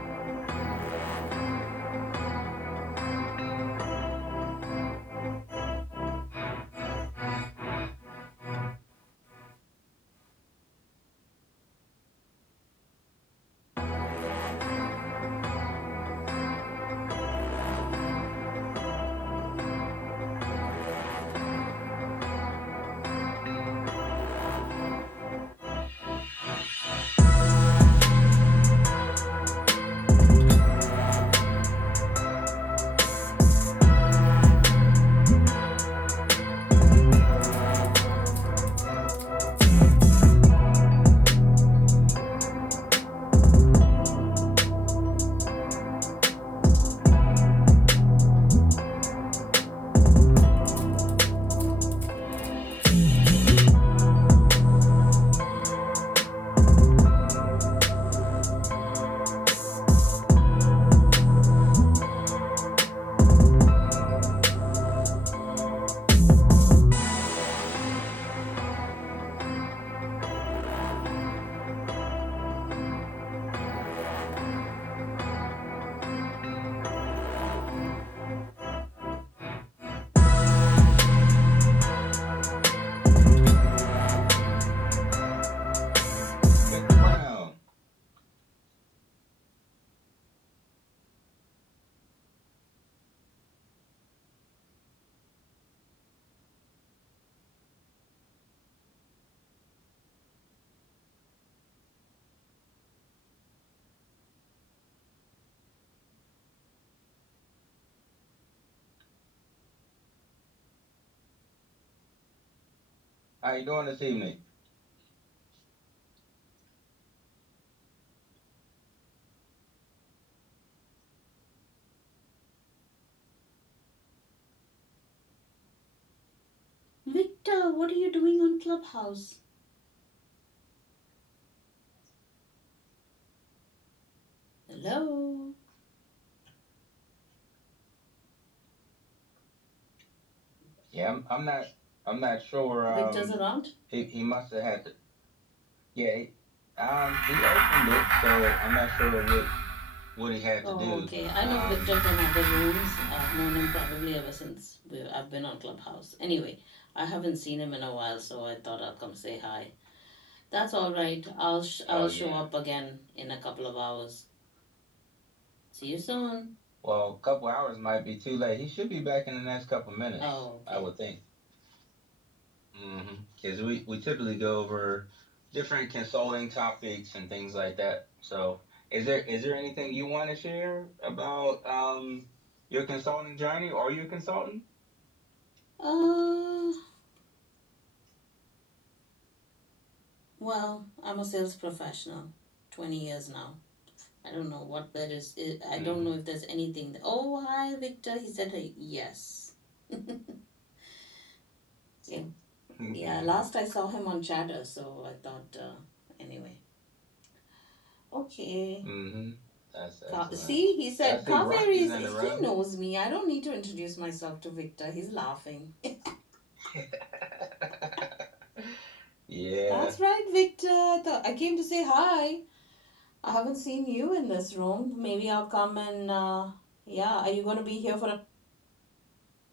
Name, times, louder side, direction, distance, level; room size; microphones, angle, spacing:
voice 1, 0.0-8.7 13.8-87.2, equal, 10° left, 0.6 m, -22 dB
voice 2, 86.7-87.5 113.4-114.3 140.9-141.6 142.0-143.3 143.9-144.9 146.0-146.3 146.8-149.4 150.2-151.1 151.4-152.0 161.9-162.4 166.8-171.2 172.7-175.2 175.5-182.2 182.7-184.6 195.8-196.1 202.8-203.3 208.8-209.3 209.7-210.5 211.0-212.5 216.6-216.9 217.3-217.9 218.6-219.9, right 2 dB, 25° right, 0.9 m, -32 dB
voice 3, 127.1-129.3 134.7-135.5 142.9-143.7 150.6-159.7 160.0-164.2 165.7-166.5 170.2-170.8 185.8-186.9 190.4-192.3 192.8-193.5 194.2-199.4 199.9-200.2 200.8-201.3 202.1-202.3 202.8-205.8 206.2-206.5 208.1-208.9 210.1-216.1 219.7-222.4 223.2-226.6 226.9-228.1, equal, 30° left, 1.5 m, -31 dB
Hollow Door Creak, 146.9-150.1 151.2-154.4, right 6 dB, 70° right, 0.6 m, -27 dB
4.2 x 3.0 x 3.3 m
head